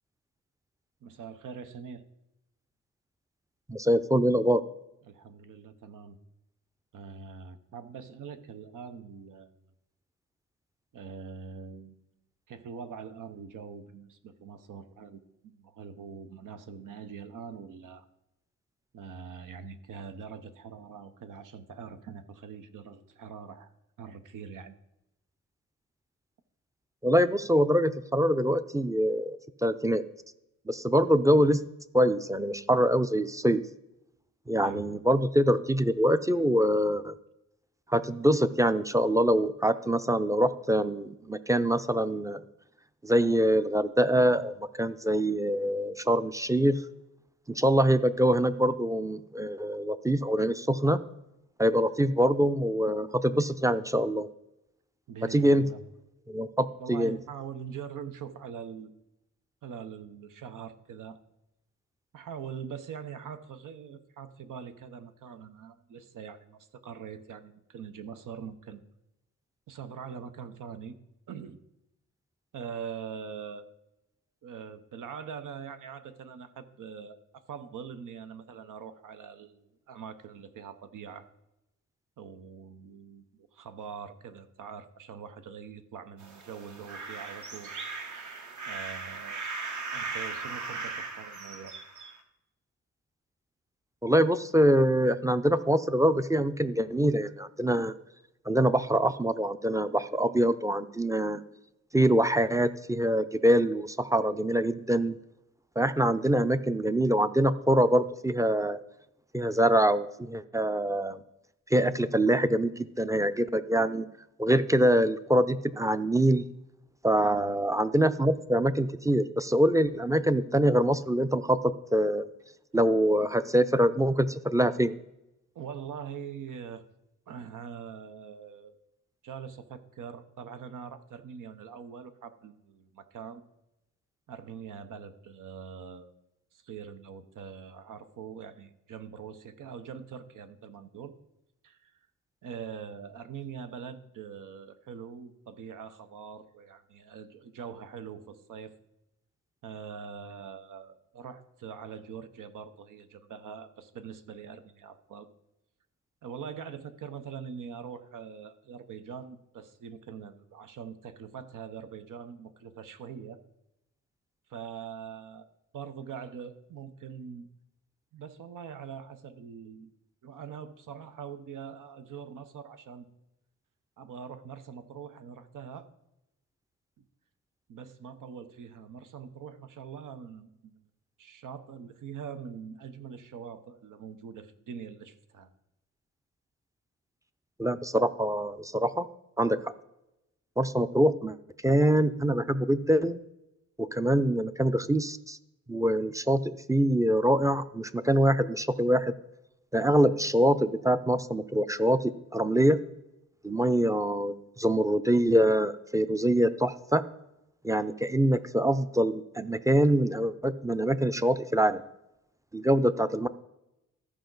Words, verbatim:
مساء الخير يا سمير. مساء الفل، ايه الاخبار؟ الحمد لله تمام. آه، حاب أسألك الآن، آه، كيف الوضع الآن، الجو بالنسبة في مصر؟ هل هل هو مناسب إني أجي الآن ولا آه، يعني كدرجة حرارة أو كذا؟ عشان تعرف هنا في الخليج درجة الحرارة حر كثير يعني. والله بص، هو درجة الحرارة دلوقتي آه، في الثلاثينات. بس برضه الجو لسه كويس، يعني مش حر قوي زي الصيف. يعني برضه تقدر تيجي دلوقتي وهتتبسط، يعني ان شاء الله. لو قعدت مثلا، لو رحت مكان مثلا زي الغردقة أو مكان زي آه، شرم الشيخ، ان شاء الله هيبقى الجو هناك برضه آه، لطيف. او العين السخنة هيبقى لطيف برضه، وهتتبسط يعني ان شاء الله. بإذن هتيجي امتى؟ الله. ونحط تيجي والله امتى؟ نحاول نجرب نشوف على ال- خلال الشهر كذا. أحاول، بس يعني حاط في حاط في بالي كذا مكان. أنا لسه يعني ما استقريت، يعني ممكن أجي مصر، ممكن أسافر على مكان ثاني. آه، آه، بالعادة أنا يعني عادة أنا أحب، آه، أفضل إني أنا مثلا أروح على الأماكن اللي فيها طبيعة أو خضار كذا، أنت عارف، عشان الواحد يغي- يطلع من الجو اللي هو فيه على طول. آه، أنت شنو خطتك في هذا الموضوع؟ والله بص، آه، احنا عندنا في مصر برضه في اماكن جميله. يعني عندنا عندنا بحر احمر، وعندنا بحر ابيض، وعندنا في الواحات فيها جبال وصحراء جميله جدا. فاحنا عندنا اماكن جميله، وعندنا قرى برضه فيها فيها زرع، وفيها فيها اكل فلاحي جميل جدا هيعجبك يعني. وغير كده القرى دي بتبقى على النيل. فعندنا في مصر اماكن كتير. بس قول لي الاماكن التانية غير مصر اللي انت مخطط، آه، لو هتسافر ممكن تسافر لها فين؟ والله، آه، جالس أفكر. طبعا أنا رحت أرمينيا من الأول وحاب المكان. أرمينيا بلد آه، صغير، لو أنت عارفه، يعني جنب روسيا كده أو جنب تركيا مثل ما نقول. آه، أرمينيا بلد آه، حلو، طبيعة، خضار، يعني جوها حلو في الصيف. آه، رحت على جورجيا برضه، هي جنبها، بس بالنسبة لي أرمينيا أفضل. والله قاعد أفكر مثلا إني أروح آه، أذربيجان، بس يمكن عشان تكلفتها، أذربيجان مكلفة شوية. فبرضو قاعد ممكن، بس والله على حسب ال... أنا بصراحة ودي أزور مصر، عشان أبغى أروح مرسى مطروح. أنا رحتها بس ما طولت فيها. مرسى مطروح ما شاء الله، من الشاطئ اللي فيها من أجمل الشواطئ اللي موجودة في الدنيا اللي شفتها. لا، بصراحة بصراحة عندك حق. مرسى مطروح مكان أنا بحبه جدا، وكمان مكان رخيص، والشاطئ فيه رائع. مش مكان واحد، مش شاطئ واحد، ده أغلب الشواطئ بتاعت مرسى مطروح شواطئ رملية. المية زمردية فيروزية تحفة. يعني كأنك في أفضل مكان من أماكن من أماكن الشواطئ في العالم. الجودة بتاعت المية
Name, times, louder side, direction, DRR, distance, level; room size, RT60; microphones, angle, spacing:
voice 1, 1.0-2.0 5.1-6.2 6.9-9.5 10.9-12.1 12.5-18.1 18.9-23.7 24.0-24.7 34.6-35.0 55.1-55.8 56.8-59.0 59.6-61.2 62.1-68.8 69.7-71.0 71.3-71.6 72.5-73.7 74.4-81.3 82.2-87.7 88.7-89.4 89.9-91.7 117.2-117.6 125.5-126.8 127.3-128.7 129.2-133.4 134.3-136.1 136.5-141.1 141.6-141.9 142.4-148.7 149.6-155.3 156.2-163.4 164.5-165.5 165.7-167.5 168.1-169.9 170.2-173.1 174.0-175.9 177.0-177.1 177.7-180.8 181.2-185.5 200.0-200.3, right 7 dB, 90° right, 10 dB, 0.8 m, -43 dB
voice 2, 3.7-4.6 27.0-30.0 30.7-31.6 31.9-33.6 34.5-37.1 37.9-42.4 43.0-46.8 47.5-51.0 51.6-54.3 55.3-55.7 56.3-57.2 94.0-97.9 98.5-101.4 101.9-105.1 105.8-108.8 109.3-111.2 111.7-114.1 114.4-116.4 117.0-122.3 122.7-124.9 187.6-189.1 189.4-189.7 190.6-191.4 191.6-193.2 193.8-195.4 195.7-199.1 199.7-202.8 203.4-207.0 207.6-211.8 212.5-213.3, right 1 dB, 10° right, 12 dB, 0.4 m, -24 dB
sound 1, 86.2-92.1, right 4 dB, 70° right, 1.5 m, -38 dB
14.0 x 5.0 x 3.9 m, 0.86 s
cardioid pair, 85°, 31 cm